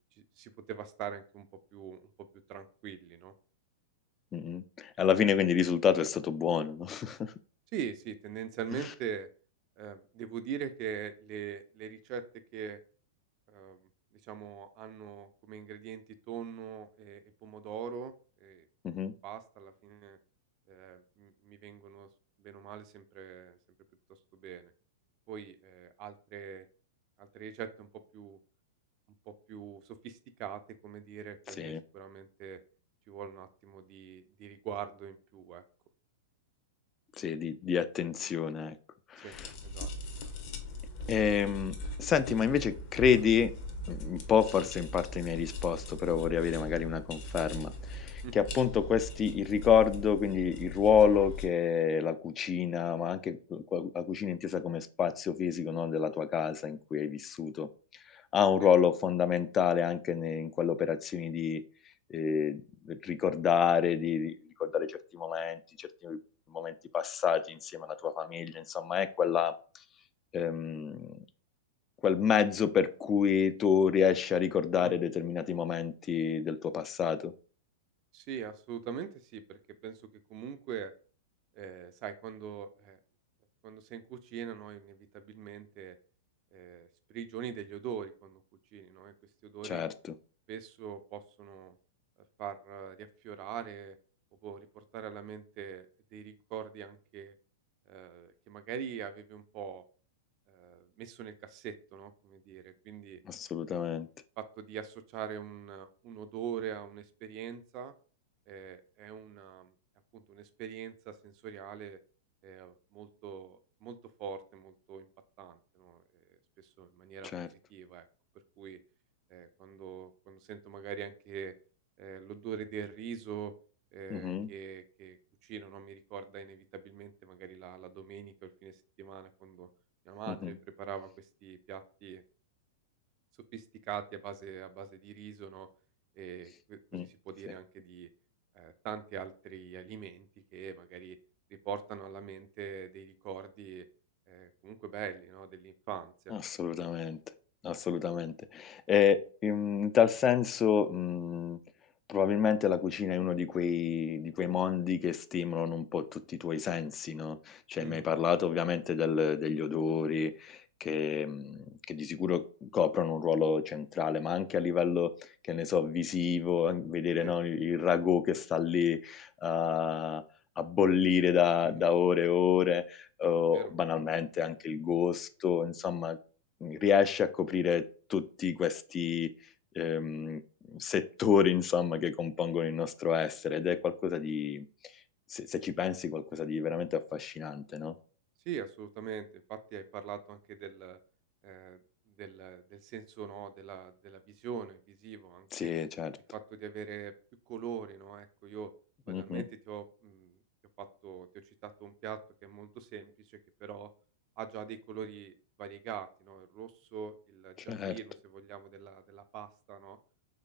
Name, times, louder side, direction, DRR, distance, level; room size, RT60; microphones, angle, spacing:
voice 1, 0.4-1.5 1.7-3.3 7.7-9.3 9.8-12.2 12.5-12.8 13.5-18.1 18.4-18.6 19.2-20.2 20.7-22.1 22.4-23.6 24.3-24.7 25.3-26.7 27.2-28.4 29.3-32.6 33.1-35.6 39.2-39.9 48.2-48.5 58.6-58.7 74.8-75.0 78.1-80.0 80.3-80.9 81.5-83.0 83.6-86.0 86.5-88.4 88.7-89.1 89.4-89.8 90.5-91.8 92.4-94.0 94.4-97.3 97.9-99.8 100.5-103.2 103.7-103.8 104.4-107.9 108.5-109.7 110.1-112.0 112.4-115.1 115.4-116.2 116.6-117.3 117.7-118.1 118.6-118.8 119.3-121.5 122.0-123.5 123.9-125.2 125.4-129.7 130.1-132.2 133.5-135.7 136.2-138.1 138.5-140.3 140.5-141.2 141.6-143.9 144.3-146.4 157.8-158.1 167.2-167.3 171.6-171.9 173.5-173.7 188.5-191.0 191.4-191.8 192.1-195.7 196.3-197.1 197.5-198.7 199.1-200.4 200.8-201.3 201.6-203.9 204.4-205.3 205.6-210.0, right 8 dB, 45° right, 11 dB, 0.4 m, -43 dB
voice 2, 4.3-7.3 18.8-19.1 31.6-31.8 37.2-38.8 39.1-39.5 41.1-43.6 43.9-57.7 58.3-61.6 62.1-62.6 62.9-64.3 64.6-66.2 66.5-69.5 70.3-71.2 72.0-77.3 89.6-89.9 103.3-104.1 117.3-117.5 124.1-124.5 130.3-130.5 136.9-137.1 146.3-147.2 147.6-151.6 152.1-165.1 165.5-170.2 170.6-176.2 176.6-179.3 179.8-180.4 180.7-184.7 185.3-187.9 195.5-196.1 199.1-199.4 207.7-208.0, left 7 dB, 25° left, 13 dB, 0.3 m, -29 dB
sound 1, 39.3-51.5, left 1 dB, 50° left, 0.8 m, -40 dB
3.9 x 3.2 x 2.4 m, 0.39 s
hypercardioid pair, 120°, 0 cm